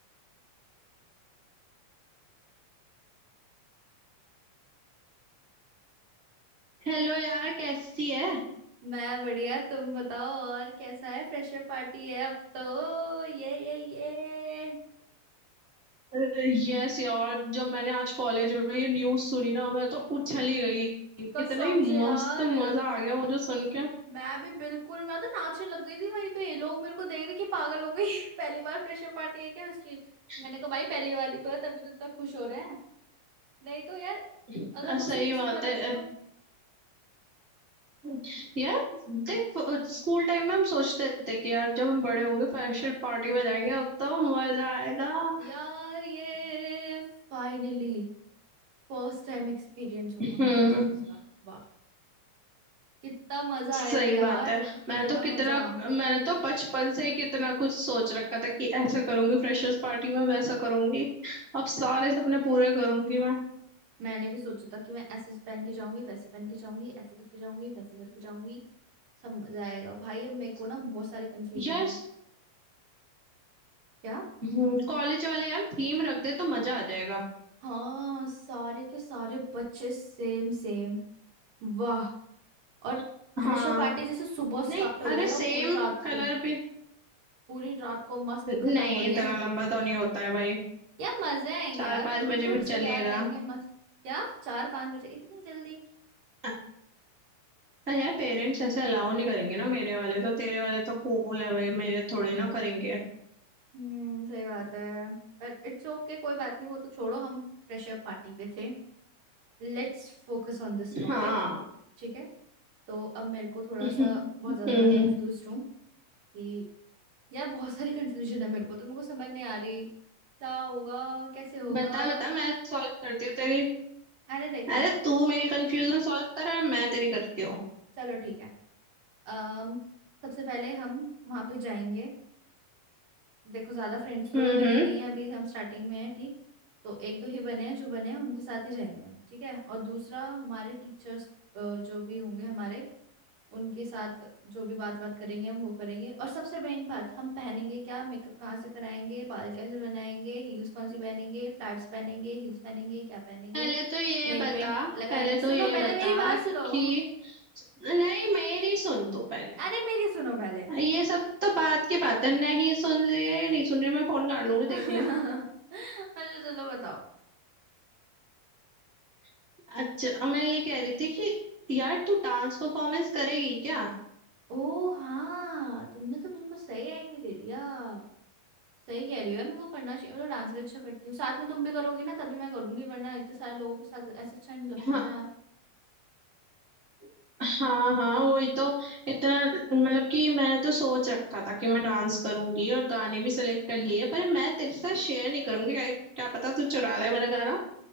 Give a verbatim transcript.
Hello यार, कैसी है। मैं बढ़िया। तुम बताओ और कैसा है? फ्रेशर पार्टी है अब तो। ये ये ये यस यार, जब मैंने आज कॉलेज में ये न्यूज़ सुनी ना, मैं तो उछल ही गई। इतना ही कसम से मस्त यार। मजा आ गया मुझे सुन के। मैं भी बिल्कुल, मैं तो नाचने लग गई थी वहीं पे। लोग मेरे को देख रहे कि पागल हो गई पहली बार फ्रेशर पार्टी है क्या उसकी? मैंने कहा भाई पहली बार ही तो है, तभी तो इतना खुश हो रहे हैं। नहीं तो यार, अगर दूसरी सही किस्मत बात अच्छी है। हो। यार देख, स्कूल टाइम में हम सोचते थे कि यार जब हम बड़े होंगे फ्रेशर पार्टी में जाएंगे, अब तो मजा आएगा। यार ये फाइनली फर्स्ट टाइम एक्सपीरियंस होगा मेरा किसी के हम्म। साथ। वाह, कितना मजा आएगा सही बात है। यार। मैं तो बहुत कितना मजा। मैंने तो बचपन से ही कितना कुछ सोच रखा था कि ऐसा करूंगी फ्रेशर्स पार्टी में, वैसा करूंगी। अब सारे सपने पूरे करूंगी मैं। मैंने भी सोचा था कि मैं ऐसे पहन के जाऊंगी, वैसे पहन के जाऊंगी, ऐसे करके जाऊंगी, वैसे करके जाऊंगी। सब मजा आएगा भाई। अब मेरे को ना बहुत सारे कंफ्यूजन है। यस। क्या? कॉलेज वाले यार थीम रख दे तो मजा आ जाएगा। हाँ, सारे के सारे बच्चे सेम सेम। वाह। और फ्रेशर हाँ। पार्टी जैसे सुबह नहीं, स्टार्ट अरे होगी ना, पूरी सेम रात को। कलर भी। पूरी रात को मस्त खत्म नहीं, होगी ना। इतना लंबा तो नहीं होता है भाई। क्या मजे आएंगे चार यार, पाँच बजे बिल्कुल भी सजा चलेगा। देंगे मस्त। क्या? चार पाँच बजे इतनी जल्दी? अरे यार, पेरेंट्स ऐसे अलाउ नहीं करेंगे ना, मेरे वाले तो। तेरे वाले तो कूल है भाई, मेरे थोड़े ना करेंगे। हम्म, सही बात है। पर इट्स ओके, कोई बात नहीं, वो तो छोड़ो। हम फ्रेशर पार्टी पे थे। Let's focus on this topic. हाँ। ठीक है। तो अब मेरे को थोड़ा सा, बहुत ज्यादा मैं हम्म। कंफ्यूज हूँ कि यार बहुत सारी कंफ्यूजन है मेरे को, तो मेरे को समझ नहीं आ रही क्या होगा, कैसे होगा। बता बता, मैं सॉल्व करती हूँ तेरी। अरे देखो। अरे तू मेरी कंफ्यूजन सॉल्व कर रहा है, मैं तेरी करती हूँ। चलो ठीक है। अम, सबसे पहले हम वहाँ पे जाएंगे। देखो, ज्यादा फ्रेंड्स तो हम्म। बने नहीं है, अभी हम स्टार्टिंग में हैं, ठीक। तो एक दो ही बने हैं, जो बने हैं उनके साथ ही जाएंगे हम, ठीक है। और दूसरा, हमारे टीचर्स जो भी होंगे हमारे, उनके साथ जो भी बात बात करेंगे हम वो करेंगे। और सबसे मेन बात, हम पहनेंगे क्या, मेकअप कहाँ से कराएंगे, बाल कैसे बनाएंगे, हील्स कौन सी पहनेंगे, फ्लैट्स पहनेंगे, हील्स पहनेंगे, क्या पहनेंगे, पहले तो ये नेल बता पेंट लगाएंगे। पहले तो सुनो, ये पहले मेरी बता बात सुनो। कि नहीं, मेरी सुन तो पहले। अरे मेरी सुनो पहले। ये सब तो बात की बात है, नहीं सुन रही नहीं सुन रही, मैं फोन काट लूंगी, देख ले। अच्छा चलो बताओ। अच्छा, मैं ये कह रही थी कि यार तू डांस परफॉर्मेंस करेगी क्या? ओ हाँ, तुमने तो मेरे को सही आइडिया दे दिया। सही कह रही हो, मेरे को करना चाहिए। मतलब डांस भी अच्छा करती हूँ, साथ में तुम भी करोगी ना तभी मैं करूंगी, वरना इतने सारे लोगों के साथ ऐसे अच्छा नहीं लगता ना हाँ यार। हाँ हाँ, वही तो। इतना मतलब कि मैंने तो सोच रखा था कि मैं डांस करूंगी और गाने भी सेलेक्ट कर लिए, पर मैं तेरे साथ शेयर नहीं करूंगी। क्या क्या पता तू चुरा ले मेरा गाना।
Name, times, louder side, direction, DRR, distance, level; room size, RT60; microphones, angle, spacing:
voice 1, 6.8-8.4 16.1-20.9 21.2-23.9 30.3-30.4 34.5-35.9 38.0-45.5 50.2-51.0 53.7-63.4 71.5-72.0 74.4-77.2 83.4-83.8 84.7-85.8 86.0-86.6 88.5-90.6 91.8-93.3 96.4-96.5 97.9-103.0 110.9-111.6 113.8-114.1 114.5-115.1 121.7-123.7 124.7-127.6 134.3-134.9 153.5-156.4 156.7-157.0 157.8-159.6 160.7-165.0 169.7-171.3 171.7-173.9 184.8-185.0 187.4-197.6, right 1 dB, 30° right, -4 dB, 1.3 m, -28 dB
voice 2, 8.8-14.8 21.3-22.8 24.1-30.0 30.4-32.8 33.6-34.2 34.7-36.0 45.4-47.1 47.3-48.1 48.9-50.7 51.4-51.6 53.0-55.8 64.0-66.9 67.3-68.6 69.2-72.0 74.0-74.3 77.6-81.0 81.6-82.1 82.8-83.0 83.4-86.3 87.5-88.4 88.8-89.4 91.0-93.6 94.0-95.8 103.7-107.4 107.7-108.7 109.6-111.3 112.0-112.3 112.9-115.6 116.3-116.6 117.3-119.9 120.4-122.3 124.3-124.8 128.0-128.5 129.3-129.8 130.2-132.1 133.5-136.3 136.8-141.3 141.6-142.9 143.5-144.1 144.4-153.7 154.2-156.9 159.6-160.7 164.7-167.0 174.5-178.0 178.9-185.3, right 2 dB, 80° right, -2 dB, 3.5 m, -35 dB
12.5 x 4.3 x 2.9 m, 0.73 s
omnidirectional pair, 3.9 m